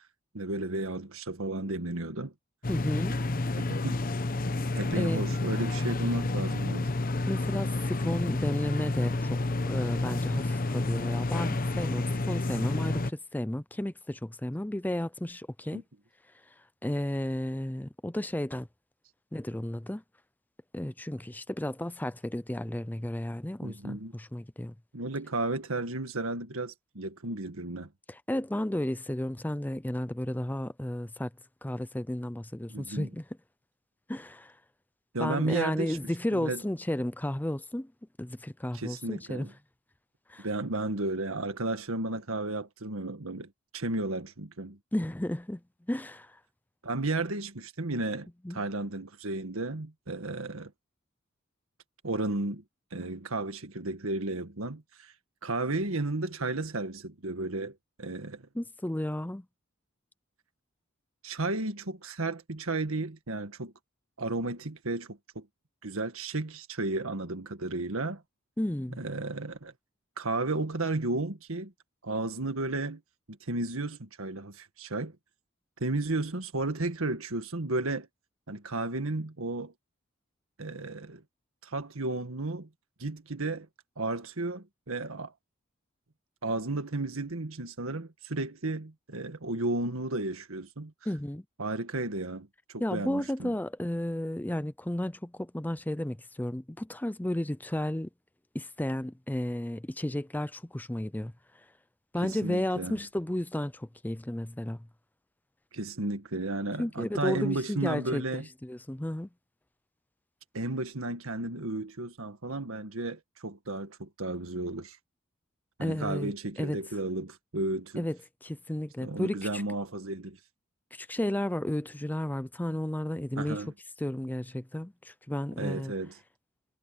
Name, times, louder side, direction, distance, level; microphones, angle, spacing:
voice 1, 0.3-2.3 3.6-4.0 4.7-6.9 15.7-15.8 23.6-24.1 24.9-27.9 32.7-33.2 35.1-36.0 36.3-36.6 38.7-39.5 40.4-44.8 46.8-50.7 52.0-52.6 52.9-55.1 55.4-58.5 61.2-63.7 64.2-65.5 65.8-68.2 68.9-69.7 70.2-71.7 72.0-73.0 73.3-75.1 75.8-78.1 78.5-79.7 80.6-81.2 81.6-82.7 83.0-83.7 84.0-85.3 86.4-91.2 91.6-93.6 102.1-103.0 105.7-108.5 110.5-115.0 115.8-118.1 119.0-120.4 123.3-123.7 125.6-126.1, right 2 dB, 90° right, 1.7 m, -33 dB
sound 1, 2.6-13.1, left 2 dB, 45° left, 1.0 m, -30 dB
voice 2, 2.7-3.2 4.9-5.2 7.3-9.4 9.7-15.8 16.8-18.7 19.3-20.0 20.7-24.7 28.1-31.3 31.6-33.2 34.1-34.5 35.2-37.9 38.2-39.5 40.3-40.5 44.9-45.6 45.9-46.4 48.4-48.6 58.5-59.5 68.6-69.0 91.1-91.4 92.8-98.1 98.5-101.3 102.1-104.8 106.8-109.3 115.8-116.8 118.0-119.6 120.9-123.6 124.0-125.9, left 1 dB, 10° left, 0.5 m, -33 dB
head